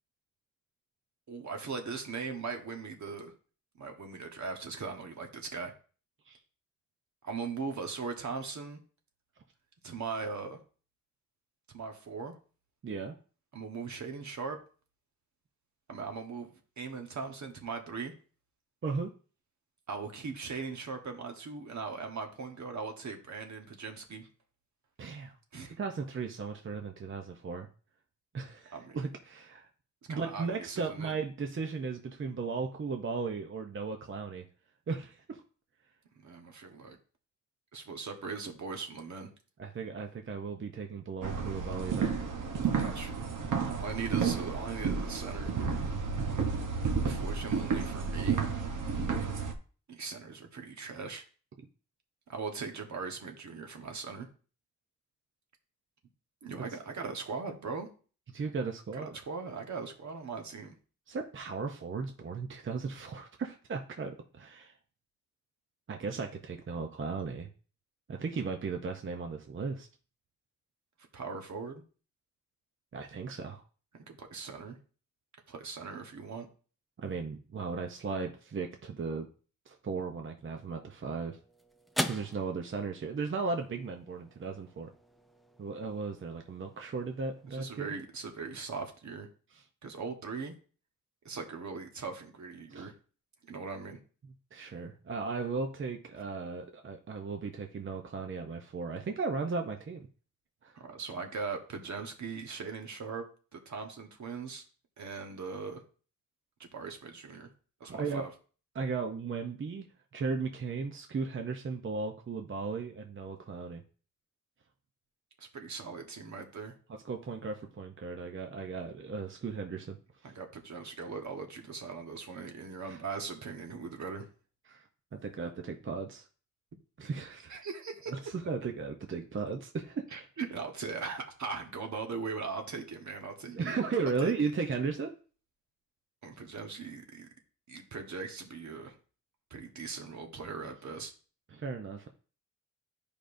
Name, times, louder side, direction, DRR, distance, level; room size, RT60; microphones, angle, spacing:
voice 1, 1.3-3.3 3.8-5.7 7.2-8.8 9.8-10.6 11.7-12.3 13.5-14.6 15.9-18.1 19.9-24.3 25.5-25.8 28.7-29.1 30.1-31.1 36.2-37.0 37.7-39.3 42.7-43.3 43.7-45.5 47.0-48.4 49.9-51.2 52.3-54.3 56.4-57.9 58.9-60.7 71.1-71.8 74.1-74.8 75.5-76.5 87.5-89.3 89.8-90.5 91.2-92.9 93.4-94.0 100.7-103.2 103.5-104.6 105.0-105.8 106.7-107.5 107.8-108.3 115.4-116.7 120.2-124.3 127.5-128.1 130.1-133.7 134.2-134.3 136.2-137.3 137.7-138.9 139.5-141.1, right 5 dB, 70° right, 4 dB, 1.2 m, -39 dB
voice 2, 12.8-13.1 18.8-19.1 25.0-25.3 25.8-27.7 28.3-29.7 30.1-34.4 34.9-35.4 39.6-42.1 58.3-59.1 61.1-64.7 65.9-67.5 68.1-69.9 72.9-73.6 77.0-79.3 79.7-81.4 82.1-84.9 85.6-87.9 89.5-89.6 92.7-92.9 94.5-100.1 100.6-100.7 107.8-108.2 108.7-109.9 110.1-113.8 117.0-120.0 122.8-123.0 124.7-124.8 125.1-126.3 127.0-127.6 128.1-130.3 133.5-135.1 141.5-142.1, right 4 dB, 40° right, 4 dB, 0.6 m, -36 dB
sound 1, 41.2-49.5, right 5 dB, 90° right, 1.0 m, -32 dB
Switch.Big.Power, 80.7-89.2, equal, ahead, 0.4 m, -43 dB
11.5 x 5.1 x 2.6 m, 0.39 s
wide cardioid pair, 175°, 30 cm